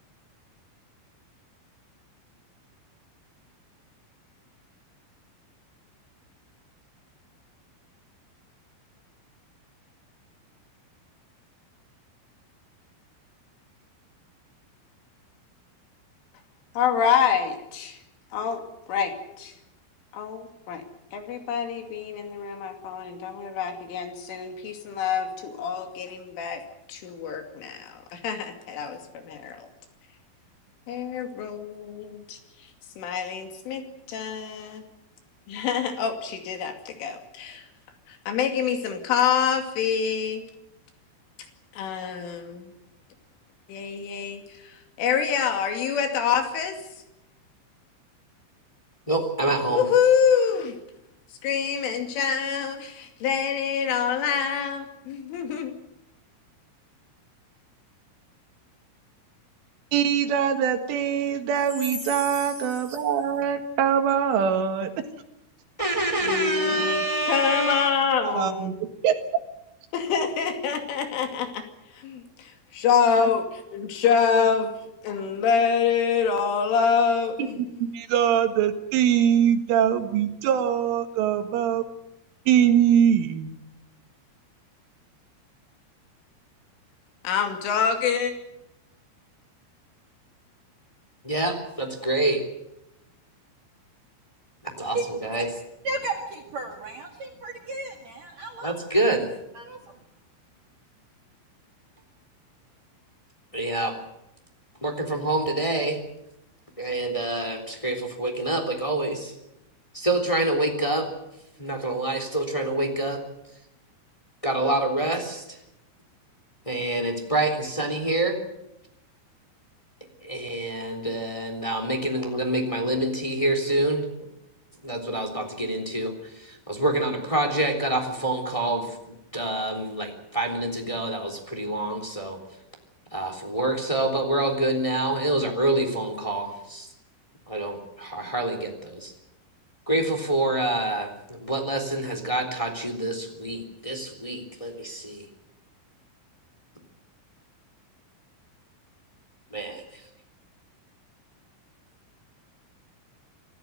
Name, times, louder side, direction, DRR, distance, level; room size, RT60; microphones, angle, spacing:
voice 1, 16.7-18.0 18.3-18.6 18.9-19.5 20.1-20.8 21.1-26.6 26.9-29.7 30.9-32.4 33.0-34.8 35.5-37.7 38.1-40.5 41.7-42.7 43.7-46.8 49.7-50.8 51.4-55.7 66.2-68.8 69.9-71.6 71.9-73.4 73.7-74.7 75.0-77.6 87.2-88.3, left 7 dB, 75° left, 6 dB, 4.9 m, -26 dB
voice 2, 49.1-49.9 65.8-67.9 91.2-92.4 94.6-95.5 98.6-99.3 103.5-103.9 104.8-106.0 106.8-109.3 109.9-111.1 111.6-113.2 114.4-115.6 116.6-118.4 120.2-124.1 124.8-129.0 129.3-132.4 133.1-136.9 137.5-139.1 139.9-145.3 149.5-150.0, right 1 dB, 10° left, 4 dB, 2.3 m, -27 dB
voice 3, 59.9-64.9 68.2-68.7 69.0-69.2 77.8-81.8 82.5-83.6, right 9 dB, 75° right, 7 dB, 4.1 m, -22 dB
voice 4, 95.8-98.7 99.5-99.8, right 2 dB, 50° right, 3 dB, 2.3 m, -33 dB
26.5 x 15.0 x 9.4 m, 0.86 s
omnidirectional pair, 5.9 m